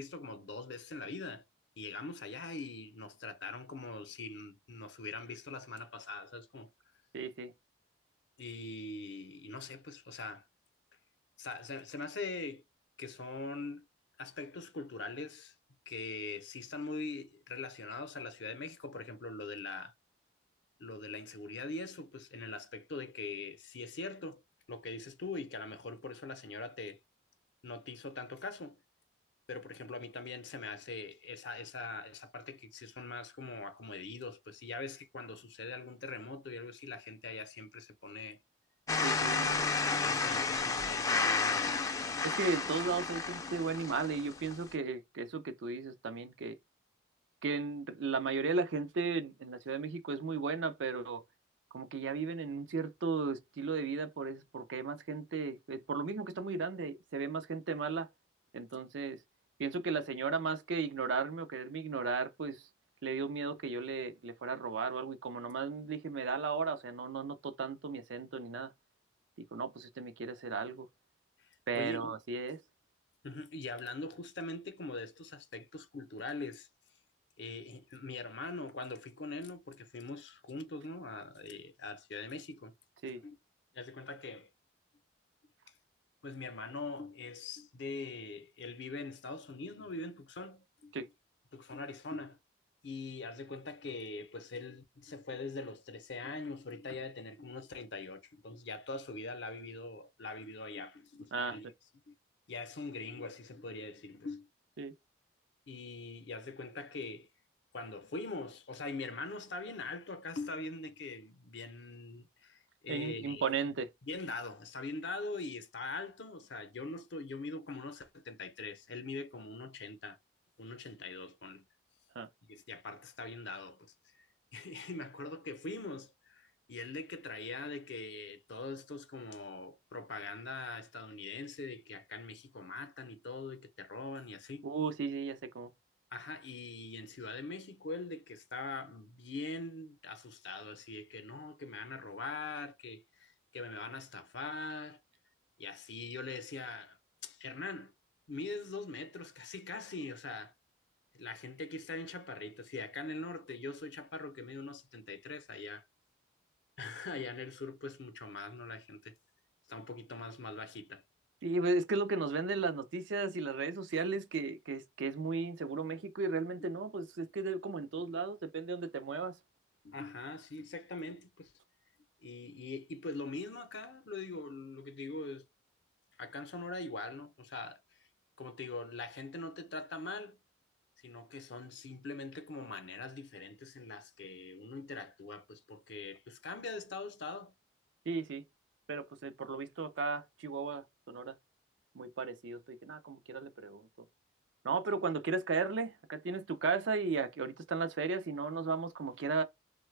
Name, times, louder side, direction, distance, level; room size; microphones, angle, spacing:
voice 1, 0.0-1.4 1.8-6.7 8.4-10.4 11.4-12.6 13.0-13.8 14.2-15.5 15.9-19.9 20.8-24.4 24.7-27.0 27.6-28.8 29.5-38.4 39.2-39.4 39.7-41.8 71.7-72.1 73.2-76.7 77.4-82.7 83.2-83.4 83.7-84.5 86.2-91.1 91.5-92.4 92.8-101.7 102.1-102.2 102.5-104.5 105.7-107.3 107.7-113.5 114.0-120.2 120.6-121.6 122.5-123.9 124.5-134.6 136.1-145.0 145.6-147.9 148.3-150.5 151.1-155.8 156.8-159.1 159.7-161.0 165.8-165.9 166.6-166.7 167.9-168.1 169.8-171.5 172.2-175.5 176.2-177.8 178.4-180.4 181.0-187.5 195.0-195.1, left 3 dB, 70° left, 0.6 m, -43 dB
voice 2, 7.1-7.5 39.0-39.7 42.2-46.6 47.4-51.2 51.7-58.1 58.5-59.2 59.6-62.6 63.0-68.7 69.4-70.9 71.7-72.6 83.0-83.2 90.9-91.1 101.3-101.6 104.8-104.9 112.9-113.9 122.2-122.3 134.6-135.7 161.4-169.4 188.1-188.4 188.9-191.4 191.9-193.8 194.6-199.4, right 4 dB, 85° right, 0.5 m, -35 dB
sound 1, 38.9-44.7, left 4 dB, 20° left, 0.3 m, -32 dB
3.2 x 2.1 x 3.1 m
head